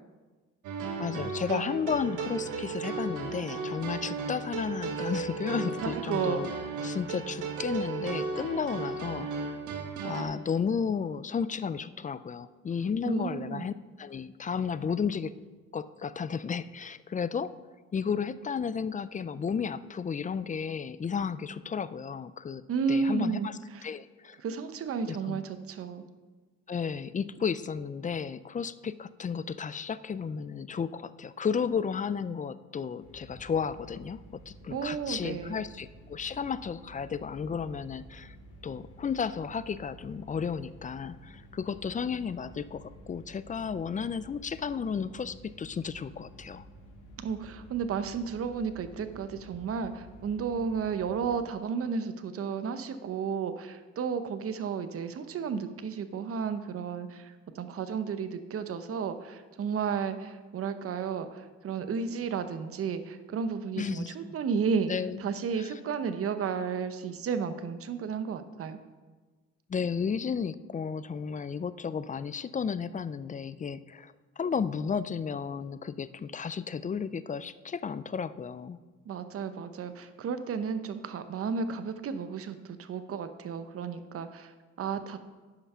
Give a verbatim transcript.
맞아요. 제가 한 번 크로스핏을 해 봤는데 정말 죽다 살아난다는 표현이 들 정도로 그쵸. 진짜 죽겠는데 끝나고 나서 아 너무 성취감이 좋더라고요. '이 힘든 걸 내가 음. 해냈다니.' 다음날 못 움직일 것 같았는데 그래도 이거를 했다는 생각에 막 몸이 아프고 이런 게 이상하게 좋더라고요, 그때 한 번 해 음. 봤을 때. 그 성취감이 그래서 정말 좋죠. 예. 잊고 있었는데 크로스핏 같은 것도 다시 시작해 보면은 좋을 것 같아요. 그룹으로 하는 것도 제가 좋아하거든요. 어쨌든 오 같이 할 네. 수 있고 시간 맞춰서 가야 되고 안 그러면은 또 혼자서 하기가 좀 어려우니까 그것도 성향에 맞을 것 같고 제가 원하는 성취감으로는 크로스핏도 진짜 좋을 것 같아요. 어 근데 말씀 들어보니까 이때까지 정말 운동을 여러 다방면에서 도전하시고 또 거기서 이제 성취감 느끼시고 한 그런 어떤 과정들이 느껴져서 정말 뭐랄까요? 그런 의지라든지 그런 부분이 정말 충분히 네. 다시 습관을 이어갈 수 있을 만큼 충분한 것 같아요. 네. 의지는 있고 정말 이것저것 많이 시도는 해 봤는데 이게 한 번 무너지면 그게 좀 다시 되돌리기가 쉽지가 않더라고요. 맞아요, 맞아요. 그럴 때는 좀 가 마음을 가볍게 먹으셔도 좋을 것 같아요. 그러니까 '아 다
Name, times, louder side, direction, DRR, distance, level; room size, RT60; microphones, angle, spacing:
sound 1, 0.6-10.2, right 4 dB, 85° right, 1.3 m, -35 dB
voice 1, 1.0-6.5 6.8-9.6 10.0-15.3 15.7-17.5 17.9-22.6 22.9-24.4 25.1-25.4 26.7-38.4 38.6-46.7 63.8-64.1 64.9-65.2 65.6-65.7 69.7-78.8, left 6 dB, 25° left, 15 dB, 0.4 m, -33 dB
voice 2, 5.8-6.4 13.0-13.7 22.7-23.9 24.4-26.0 34.7-35.6 47.2-64.9 65.2-68.8 79.0-85.2, right 6 dB, 50° right, 10 dB, 0.8 m, -33 dB
sound 2, 33.0-51.3, right 1 dB, 85° left, 2.1 m, -51 dB
9.8 x 5.9 x 5.5 m, 1.3 s
cardioid pair, 90°, 30 cm